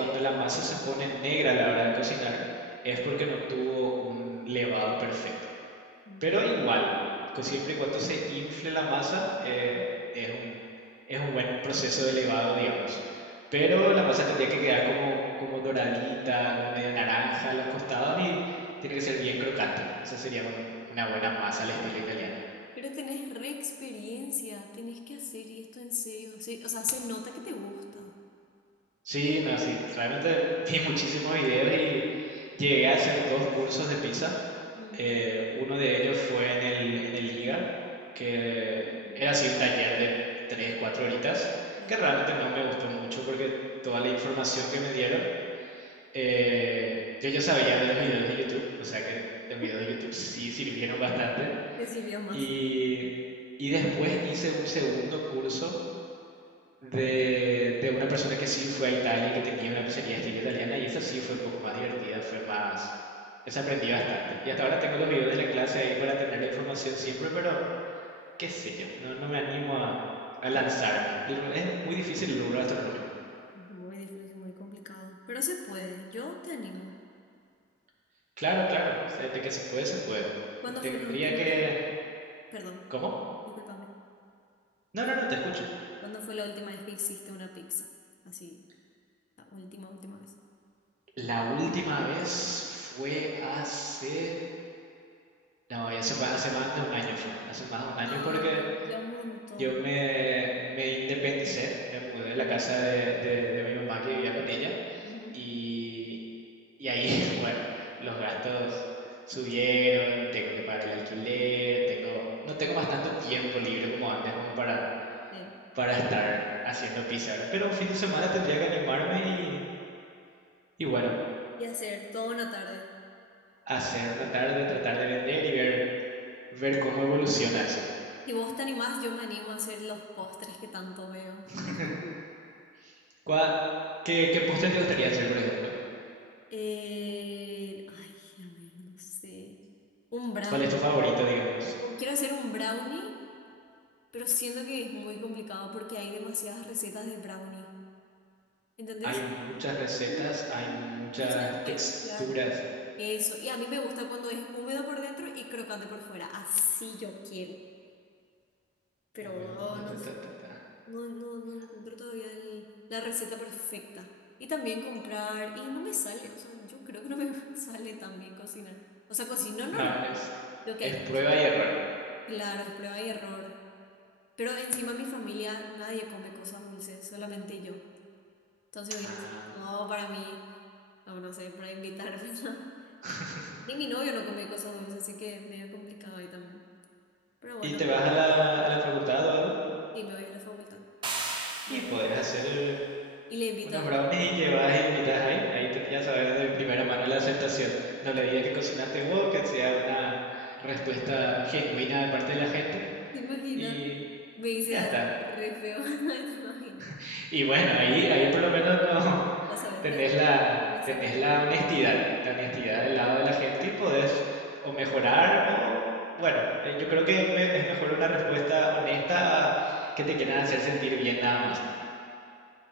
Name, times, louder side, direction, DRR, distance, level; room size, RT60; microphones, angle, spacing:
voice 1, 0.0-2.4 2.8-5.5 6.2-9.9 10.1-10.6 11.1-22.4 29.1-34.3 34.9-37.6 38.1-38.9 39.1-40.1 40.5-43.5 43.8-45.3 45.6-49.2 49.5-51.8 52.3-53.1 53.6-55.8 56.8-62.9 63.5-67.9 68.4-70.0 70.4-73.0 78.4-80.3 80.8-81.7 82.9-83.1 84.9-85.6 91.2-94.3 95.7-98.6 99.6-106.2 106.8-108.8 109.3-114.8 115.7-119.6 120.8-121.1 123.7-125.8 126.5-127.9 131.5-131.9 133.3-133.5 134.0-135.7 140.5-141.7 149.0-151.5 151.8-151.9 152.2-152.6 159.2-160.0 160.4-160.6 169.8-170.1 170.8-171.8 179.0-179.4 183.0-183.5 187.6-189.5 191.7-192.8 193.7-202.8 203.6-203.9 204.7-205.0 206.8-209.5 209.8-210.6 210.8-215.8 216.2-221.6, right 1 dB, 45° right, -1 dB, 0.8 m, -28 dB
voice 2, 6.1-6.4 22.8-28.1 34.7-35.1 38.9-39.3 41.8-42.0 49.2-49.6 50.4-50.5 51.8-52.5 73.5-76.9 80.6-81.6 82.5-82.8 83.4-83.9 86.0-87.8 88.2-88.6 89.5-90.3 98.1-99.8 105.0-105.4 115.3-115.5 121.6-122.9 128.3-132.1 136.5-139.6 140.1-140.7 141.8-143.1 144.1-147.7 148.8-149.2 150.0-150.3 150.6-152.4 153.0-157.5 159.1-160.2 160.9-164.1 164.4-168.8 169.1-170.2 170.7-171.3 172.3-173.5 174.4-177.8 178.7-180.4 181.1-182.6 183.1-183.2 183.6-186.6 187.4-187.8 189.9-190.8 191.7-192.0 193.3-194.0 198.2-198.3 203.1-203.8 204.4-206.9 209.5-210.0 210.6-211.1, left 4 dB, 45° left, 4 dB, 0.4 m, -37 dB
sound 1, 191.0-192.3, right 3 dB, 25° right, 0.4 m, -35 dB
10.0 x 3.7 x 3.0 m, 2.4 s
head